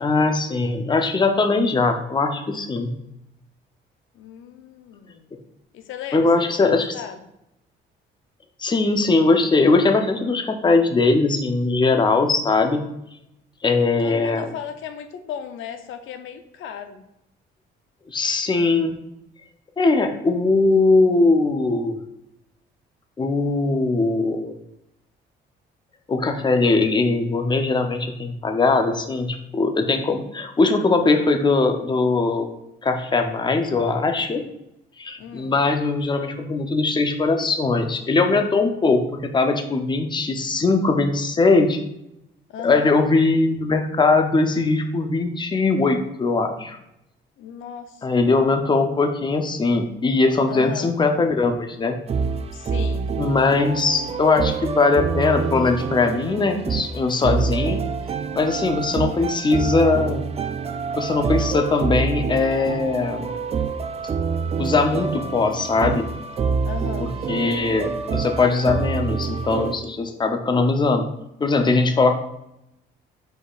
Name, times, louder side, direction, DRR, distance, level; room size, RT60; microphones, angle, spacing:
voice 1, 0.0-3.0 6.1-6.9 8.6-12.8 13.6-14.5 18.1-19.0 19.8-22.0 23.2-24.5 26.1-32.5 32.8-34.4 35.0-41.8 42.6-46.8 48.0-52.0 53.2-57.8 58.3-60.2 61.0-63.3 64.6-66.1 67.0-71.0 71.4-72.2, left 3 dB, 25° left, 5 dB, 0.6 m, -20 dB
voice 2, 4.1-5.3 5.7-7.3 14.0-17.0 35.2-35.6 42.5-42.9 47.4-48.1 50.5-50.9 52.5-53.1 66.7-67.1, left 8 dB, 80° left, 8 dB, 0.6 m, -36 dB
sound 1, 52.1-69.7, right 5 dB, 30° right, 0.4 m, -27 dB
5.0 x 4.1 x 2.4 m, 0.84 s
cardioid pair, 90°, 20 cm